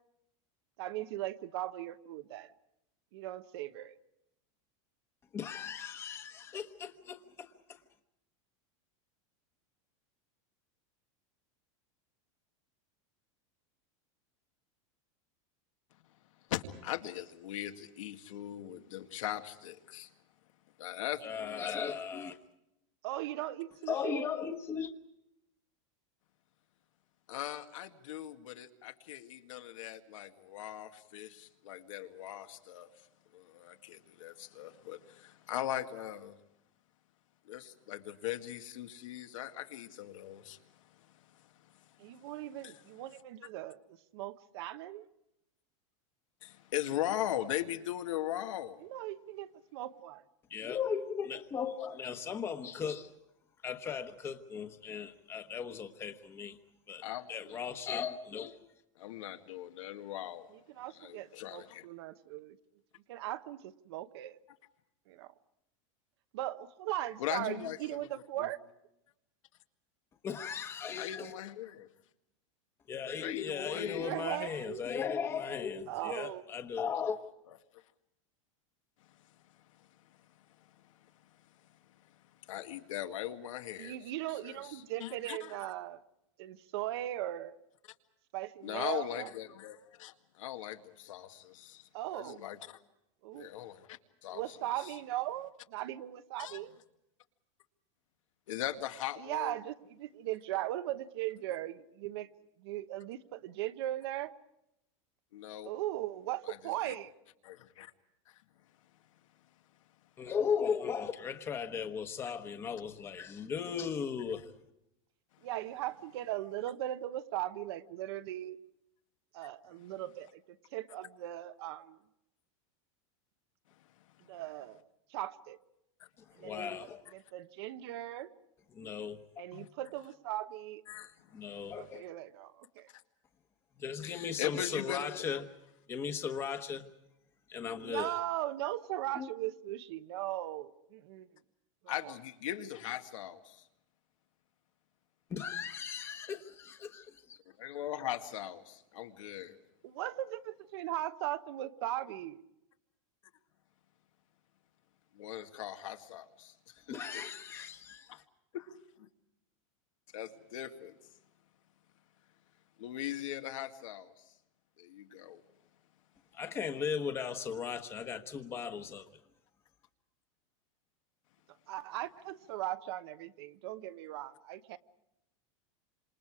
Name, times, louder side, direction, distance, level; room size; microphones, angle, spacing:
voice 1, 0.8-2.5 3.1-3.9 23.0-24.3 42.0-43.8 44.1-45.0 48.8-50.2 60.5-62.6 63.1-64.4 65.1-65.3 66.3-68.6 73.9-74.8 75.9-76.4 83.8-86.0 86.4-87.5 88.3-89.3 91.9-92.4 93.2-93.5 94.3-96.8 99.2-102.3 102.6-104.3 105.7-107.1 115.4-118.6 119.3-120.4 120.7-122.0 124.3-124.8 125.1-125.6 126.4-126.7 127.1-128.3 129.4-130.8 131.8-132.9 137.8-141.3 141.8-142.1 149.8-152.4 171.7-174.8, right 14 dB, 50° right, 1.0 m, -38 dB
voice 2, 5.3-7.8 21.2-22.4 23.9-24.9 50.5-53.1 53.6-56.6 56.9-58.6 70.2-71.3 72.9-77.2 110.2-114.5 126.4-127.0 128.7-129.2 130.9-132.0 133.8-135.4 135.9-136.9 137.5-138.1 139.1-139.3 145.3-147.4 156.9-158.1 166.3-169.1, left 7 dB, 15° left, 1.2 m, -37 dB
voice 3, 16.5-20.1 20.8-21.8 27.3-32.9 33.3-36.4 37.5-40.6 42.6-42.8 46.4-48.8 57.0-57.6 59.0-60.5 60.9-61.9 67.2-68.1 68.4-68.5 71.0-71.9 73.2-74.2 82.5-84.0 84.4-85.6 88.6-92.8 93.3-94.9 96.4-96.6 98.5-99.6 105.3-105.7 106.5-106.6 106.8-106.9 107.4-107.9 108.3-108.4 129.5-129.7 130.9-131.1 134.0-135.1 141.9-143.6 147.6-149.6 155.1-157.2 157.5-157.7 158.1-158.2 158.5-158.7 159.0-159.1 160.1-161.0 162.8-164.1 164.8-165.4, left 12 dB, 85° left, 2.1 m, -40 dB
28.0 x 27.0 x 4.8 m
supercardioid pair, 180°, 16 cm